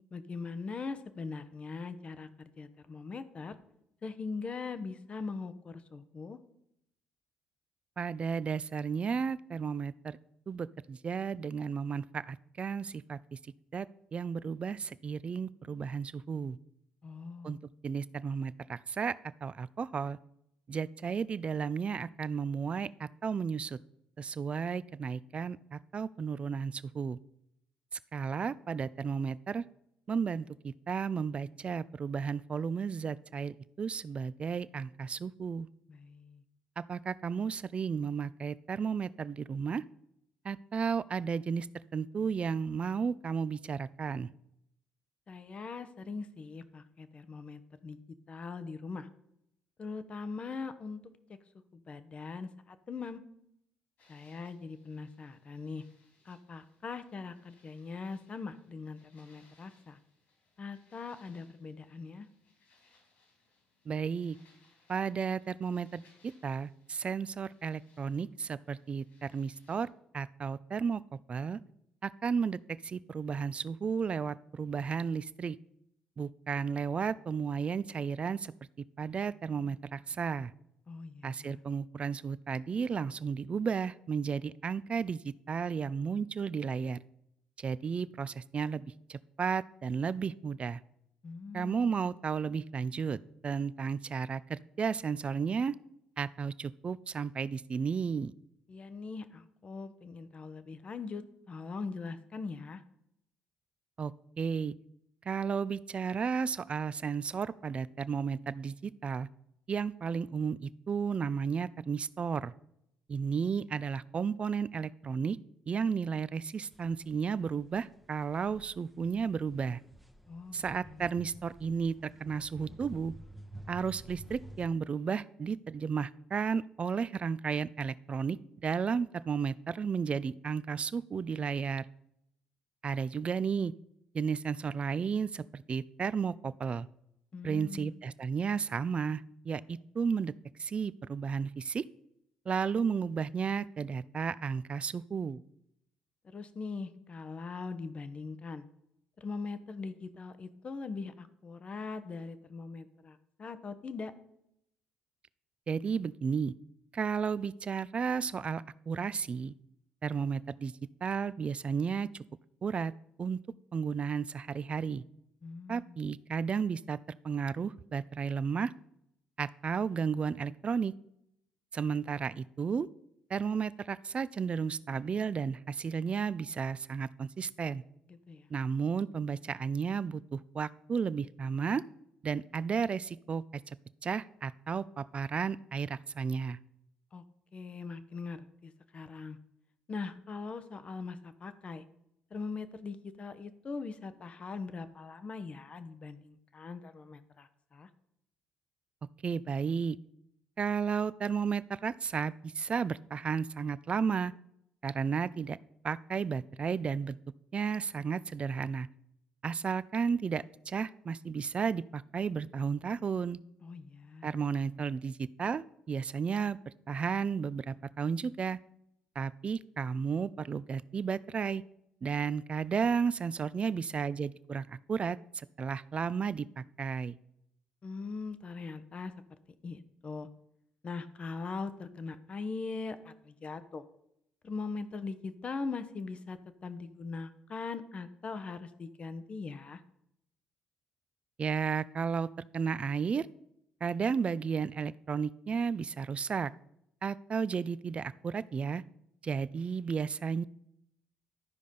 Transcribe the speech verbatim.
Bagaimana sebenarnya cara kerja termometer sehingga bisa mengukur suhu? Pada dasarnya, termometer itu bekerja dengan memanfaatkan sifat fisik zat yang berubah seiring perubahan suhu. Oh, Untuk jenis termometer raksa atau alkohol, zat cair di dalamnya akan memuai atau menyusut sesuai kenaikan atau penurunan suhu. Skala pada termometer membantu kita membaca perubahan volume zat cair itu sebagai angka suhu. baik. Apakah kamu sering memakai termometer di rumah atau ada jenis tertentu yang mau kamu bicarakan? Saya sering sih pakai termometer digital di rumah, terutama untuk cek suhu badan saat demam. Saya jadi penasaran nih, apakah cara kerjanya sama dengan termometer raksa atau ada perbedaannya? Baik, pada termometer kita, sensor elektronik seperti termistor atau termokopel akan mendeteksi perubahan suhu lewat perubahan listrik, bukan lewat pemuaian cairan seperti pada termometer raksa. Oh iya Hasil iya, pengukuran suhu tadi langsung diubah menjadi angka digital yang muncul di layar. Jadi prosesnya lebih cepat dan lebih mudah. Kamu hmm. mau tahu lebih lanjut tentang cara kerja sensornya atau cukup sampai di sini? Iya nih, aku pengen tahu lebih lanjut. Tolong jelaskan ya. Oke, kalau bicara soal sensor pada termometer digital, yang paling umum itu namanya termistor. Ini adalah komponen elektronik yang nilai resistansinya berubah kalau suhunya berubah. Oh Saat gitu. termistor ini terkena suhu tubuh, arus listrik yang berubah diterjemahkan oleh rangkaian elektronik dalam termometer menjadi angka suhu di layar. Ada juga nih jenis sensor lain seperti termokopel. Prinsip Hmm. dasarnya sama, yaitu mendeteksi perubahan fisik lalu mengubahnya ke data angka suhu. Terus nih, kalau dibandingkan, termometer digital itu lebih akurat dari termometer raksa atau tidak? Jadi begini, kalau bicara soal akurasi, termometer digital biasanya cukup akurat untuk penggunaan sehari-hari. Hmm. Tapi kadang bisa terpengaruh baterai lemah atau gangguan elektronik. Sementara itu, termometer raksa cenderung stabil dan hasilnya bisa sangat konsisten. Gitu ya. Namun pembacaannya butuh waktu lebih lama dan ada resiko kaca pecah atau paparan air raksanya. Oke, makin ngerti sekarang. Nah, kalau soal masa pakai, termometer digital itu bisa tahan berapa lama ya dibandingkan termometer raksa? Oke, baik. Kalau termometer raksa bisa bertahan sangat lama karena tidak pakai baterai dan bentuknya sangat sederhana. Asalkan tidak pecah masih bisa dipakai bertahun-tahun. Oh iya. Termometer digital biasanya bertahan beberapa tahun juga, tapi kamu perlu ganti baterai dan kadang sensornya bisa jadi kurang akurat setelah lama dipakai. Hmm, ternyata seperti itu. Nah, kalau terkena air atau jatuh, termometer digital masih bisa tetap digunakan atau harus diganti ya? Ya, kalau terkena air, kadang bagian elektroniknya bisa rusak atau jadi tidak akurat ya. Jadi biasanya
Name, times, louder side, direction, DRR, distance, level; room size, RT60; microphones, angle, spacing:
voice 1, 0.1-3.6 4.0-6.4 17.0-17.6 35.9-36.4 45.3-48.0 48.3-49.1 49.8-51.4 51.7-53.2 54.1-55.8 56.2-60.0 60.6-62.3 80.9-81.6 91.2-92.0 98.7-102.8 120.3-121.1 137.3-137.9 146.2-148.6 149.2-154.1 165.4-166.0 178.1-178.5 187.1-187.2 187.5-189.4 189.9-191.8 192.3-197.9 213.6-214.4 227.8-229.1 229.6-230.3 230.8-233.8 234.4-239.8, left 4 dB, 40° left, 12 dB, 0.9 m, -41 dB
voice 2, 8.0-10.2 10.5-13.4 13.7-16.6 17.4-17.6 17.8-19.2 19.4-20.2 20.7-23.8 24.2-27.2 28.1-29.6 30.1-35.7 36.8-39.8 40.4-41.7 41.9-44.3 63.9-64.4 64.9-71.0 71.3-71.6 72.0-75.6 76.2-78.5 79.0-80.5 81.2-87.0 87.6-90.8 91.5-93.2 93.4-95.7 96.2-98.3 104.0-104.7 105.3-109.3 109.7-112.5 113.1-115.4 115.7-119.8 120.5-123.1 123.7-131.8 132.8-133.7 134.1-136.9 137.4-140.3 140.6-141.8 142.5-145.4 155.7-156.5 156.9-159.5 160.0-160.7 161.0-162.1 162.6-162.9 163.2-163.4 163.7-165.0 165.7-168.7 169.4-170.9 171.7-172.9 173.3-177.8 178.5-181.8 182.2-183.8 184.0-186.6 199.2-200.0 200.6-204.3 204.8-205.6 205.8-207.2 207.5-208.9 209.4-213.4 214.2-216.6 216.9-218.6 219.2-221.6 222.0-227.2 241.4-242.3 242.5-243.3 243.8-246.5 247.0-248.8 249.2-250.4, right 6 dB, 40° right, 18 dB, 0.4 m, -33 dB
sound 1, 54.0-69.9, left 3 dB, 65° left, 4.1 m, -69 dB
sound 2, 116.7-124.7, right 1 dB, ahead, 0.9 m, -51 dB
12.5 x 5.0 x 5.4 m, 0.77 s
supercardioid pair, 70°, 3 cm